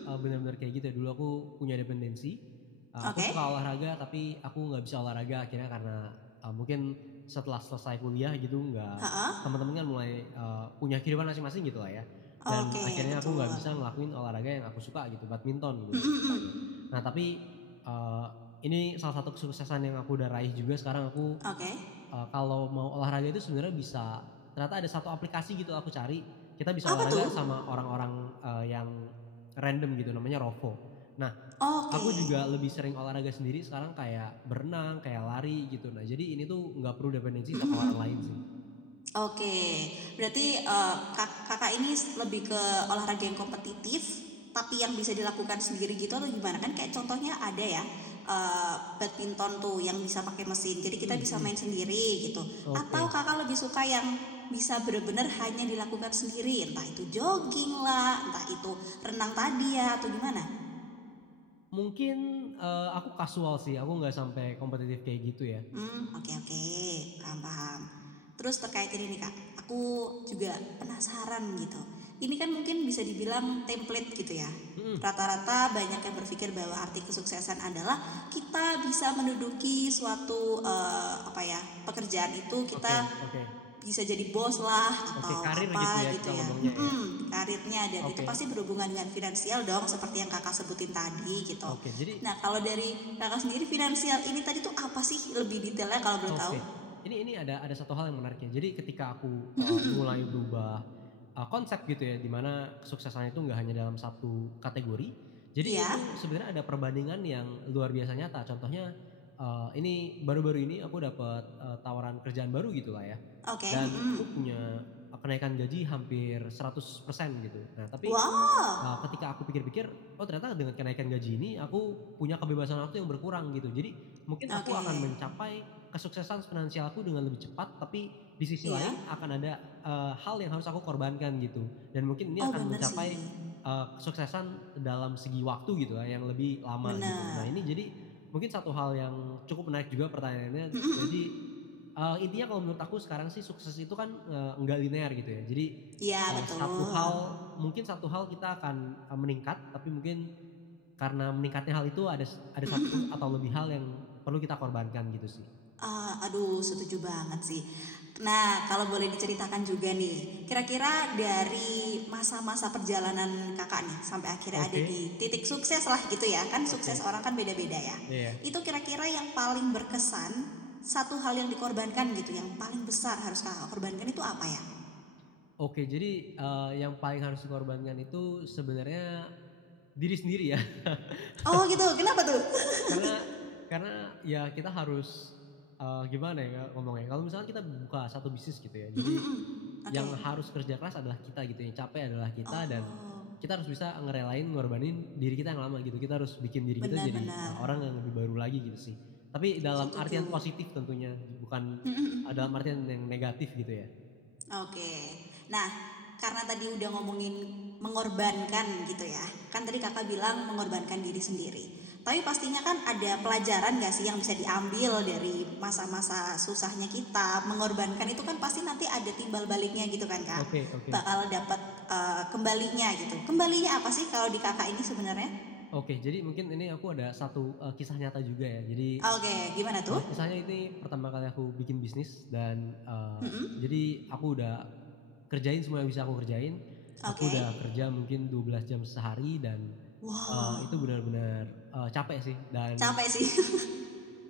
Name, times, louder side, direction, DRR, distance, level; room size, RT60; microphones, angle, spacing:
voice 1, 0.1-2.4 2.9-6.2 6.4-7.0 7.3-9.1 9.4-12.0 12.5-16.5 16.9-17.4 17.8-18.3 18.6-21.4 22.1-24.2 24.6-26.2 26.6-29.1 29.6-30.8 31.2-31.3 31.9-38.4 50.9-51.5 52.6-53.1 61.7-65.6 74.8-75.0 82.7-83.5 85.3-87.0 88.0-88.4 91.7-92.2 96.3-96.6 97.0-100.8 101.4-105.1 105.5-108.9 109.4-113.2 113.7-114.8 115.2-118.1 118.8-123.9 124.3-125.7 125.9-128.1 128.4-133.2 133.6-137.9 138.3-141.3 142.0-145.7 146.3-149.6 149.8-150.3 151.0-155.5 164.5-165.0 166.9-167.0 168.1-168.4 175.6-179.3 180.0-181.6 182.9-183.2 183.7-185.3 185.8-189.2 189.9-192.9 193.4-199.0 199.3-201.8 202.2-203.9 220.3-221.0 225.7-229.0 229.9-233.3 233.6-234.7 235.3-236.6 237.1-239.7 240.3-243.0, left 9 dB, 50° left, 10 dB, 1.0 m, -35 dB
voice 2, 3.0-3.3 9.0-9.4 12.4-13.6 15.9-16.5 21.4-21.8 26.9-27.3 31.6-32.3 37.5-38.0 39.1-44.2 44.5-54.2 54.5-60.5 65.7-67.9 68.4-69.3 69.7-74.6 75.0-83.0 83.8-96.6 99.6-100.0 105.6-106.0 113.5-114.3 118.0-118.8 124.5-125.1 128.6-128.9 132.4-133.3 136.8-137.5 140.7-141.1 146.0-147.1 152.7-153.1 155.8-170.5 170.8-174.6 181.4-183.1 189.0-189.4 189.8-190.2 192.5-193.3 196.8-197.5 199.9-200.4 201.8-202.2 204.5-205.8 206.2-207.5 207.8-220.4 220.9-221.6 221.9-225.3 229.0-230.0 233.2-233.5 237.0-237.4 240.0-240.7 242.8-243.7, equal, 5° right, 2 dB, 3.6 m, -32 dB
23.5 x 18.5 x 9.8 m, 2.7 s
supercardioid pair, 60°, 46 cm